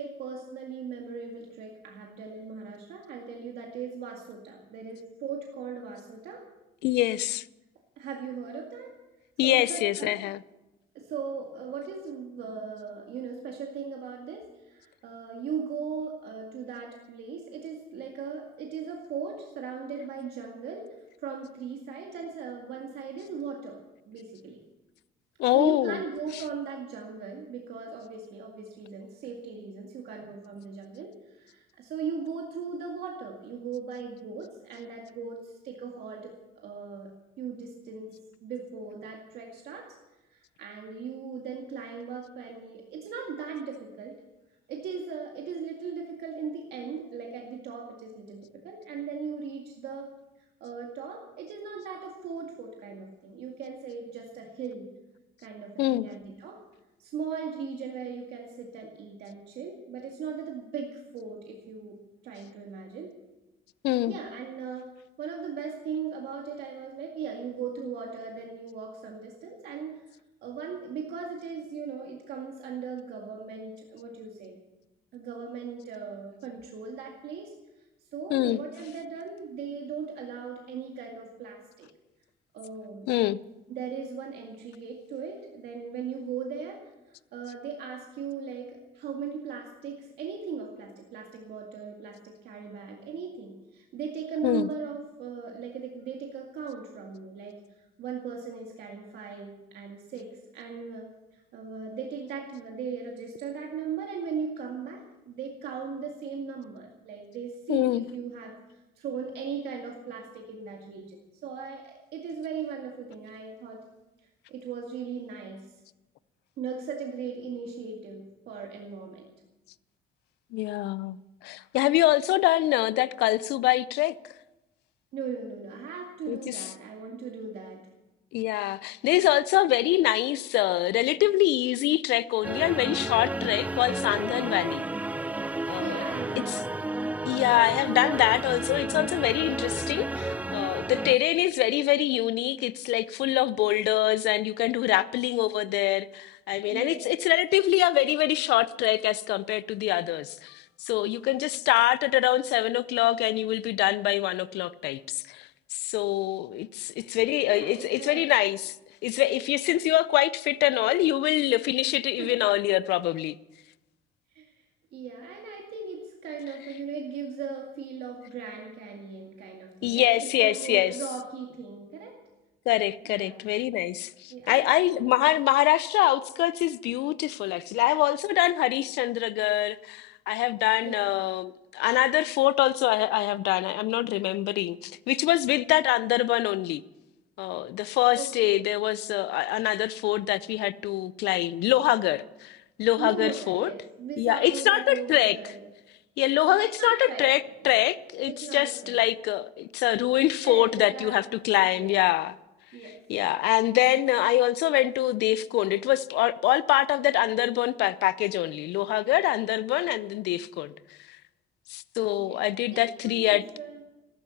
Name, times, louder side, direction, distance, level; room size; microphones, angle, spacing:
voice 1, 0.0-6.4 8.0-8.9 9.4-10.2 10.9-20.9 21.2-23.8 24.1-24.6 25.5-36.3 36.6-37.1 37.4-39.9 40.3-44.2 44.7-50.1 50.4-54.9 55.4-56.6 57.0-62.0 62.2-63.1 64.1-64.9 65.2-70.1 70.4-74.6 75.1-77.6 78.1-81.9 82.5-83.1 83.7-86.8 87.1-113.8 114.2-115.7 116.6-119.3 125.1-127.8 135.8-136.7 146.7-147.0 157.5-158.3 162.2-162.3 164.3-172.1 173.0-173.4 174.3-174.7 175.3-175.4 180.8-181.3 188.2-188.7 193.0-195.6 196.6-197.2 197.6-197.7 198.3-199.0 200.4-201.2 201.6-202.0 202.7-203.0 212.2-212.4 212.7-213.8, right 6 dB, 70° right, 2.2 m, -38 dB
voice 2, 6.8-7.4 9.4-10.4 25.4-26.0 55.8-56.1 63.8-64.1 78.3-78.6 83.1-83.4 94.4-94.7 107.7-108.0 120.5-124.1 126.3-126.6 128.3-134.8 135.7-136.0 137.3-158.8 159.0-163.4 169.8-170.9 172.7-186.8 187.4-193.7 194.2-195.4 196.2-202.3 203.1-210.7 211.1-211.2 211.7-213.4, left 16 dB, 80° left, 0.5 m, -24 dB
sound 1, 132.4-141.2, right 2 dB, 10° right, 0.4 m, -32 dB
14.0 x 13.5 x 7.1 m
cardioid pair, 110°, 17 cm